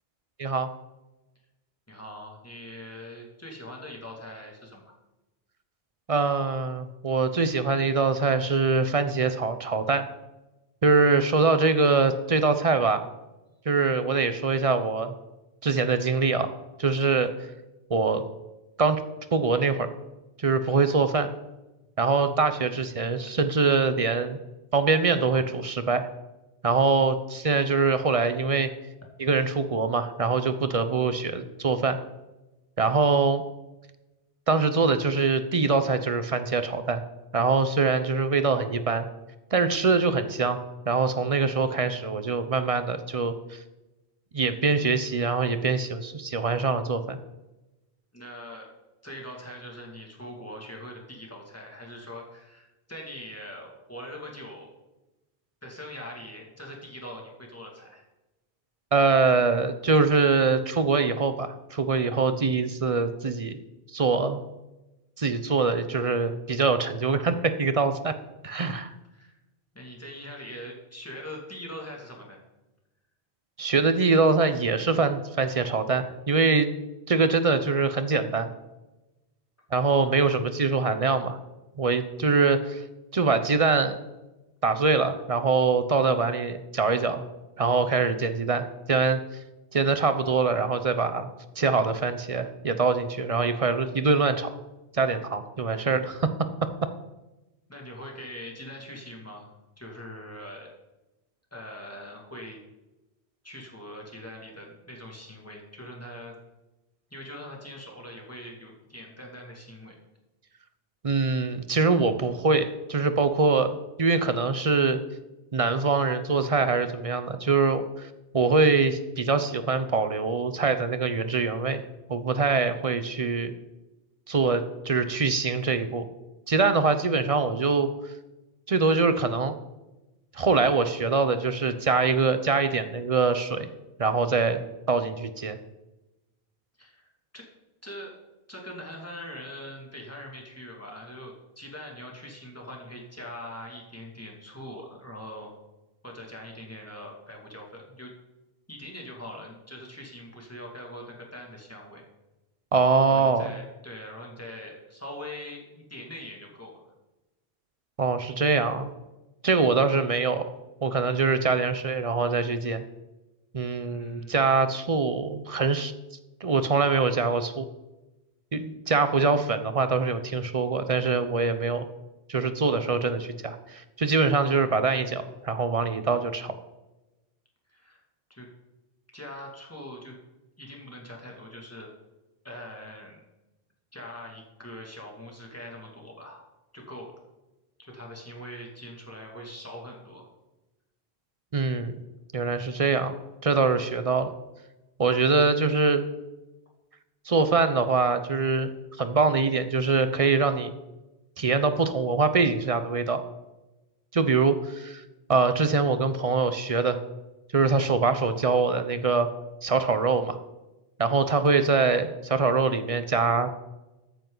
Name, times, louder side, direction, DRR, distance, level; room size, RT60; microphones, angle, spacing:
voice 1, 1.9-4.9 20.6-20.8 23.2-23.4 48.1-48.7 49.0-54.7 55.6-58.0 69.1-69.4 69.7-72.4 80.2-80.4 97.7-100.7 101.5-102.6 103.4-106.4 107.1-110.0 136.8-137.4 137.8-138.1 138.5-145.5 146.0-148.1 148.7-152.0 153.1-156.8 163.8-164.4 177.7-178.0 178.3-178.5 179.1-180.2 180.6-181.9 182.4-183.2 183.9-186.5 186.7-187.1 187.8-190.3, left 1 dB, 15° left, -1 dB, 2.3 m, -42 dB
voice 2, 6.1-10.1 10.8-13.0 13.7-15.1 15.6-16.5 16.8-17.3 17.9-18.2 18.8-19.0 19.3-19.9 20.4-21.3 22.0-24.4 24.7-26.1 26.6-28.7 29.2-32.0 32.8-33.4 34.5-37.0 37.3-39.1 39.5-43.6 44.3-47.2 58.9-63.6 63.9-64.4 65.2-68.1 68.4-68.9 73.6-76.7 77.1-78.5 79.7-81.4 81.8-82.8 83.1-84.0 84.6-87.2 87.6-89.2 89.7-91.3 91.6-94.5 94.9-96.3 111.0-113.7 114.0-115.0 115.5-118.1 118.3-121.8 122.1-123.5 124.3-126.0 126.5-127.9 128.7-129.6 130.3-133.7 134.0-134.6 134.9-135.6 152.7-153.4 158.0-158.9 159.4-160.5 160.8-162.8 163.5-165.9 166.4-167.6 168.5-171.8 172.3-176.5 191.5-192.0 192.3-193.2 193.4-194.3 195.0-196.1 197.3-200.7 201.4-203.2 204.1-205.0 205.3-207.0 207.5-209.3 209.6-210.4 211.0-213.5, right 4 dB, 35° right, 10 dB, 0.8 m, -24 dB
13.5 x 9.2 x 3.9 m, 1.0 s
omnidirectional pair, 1.1 m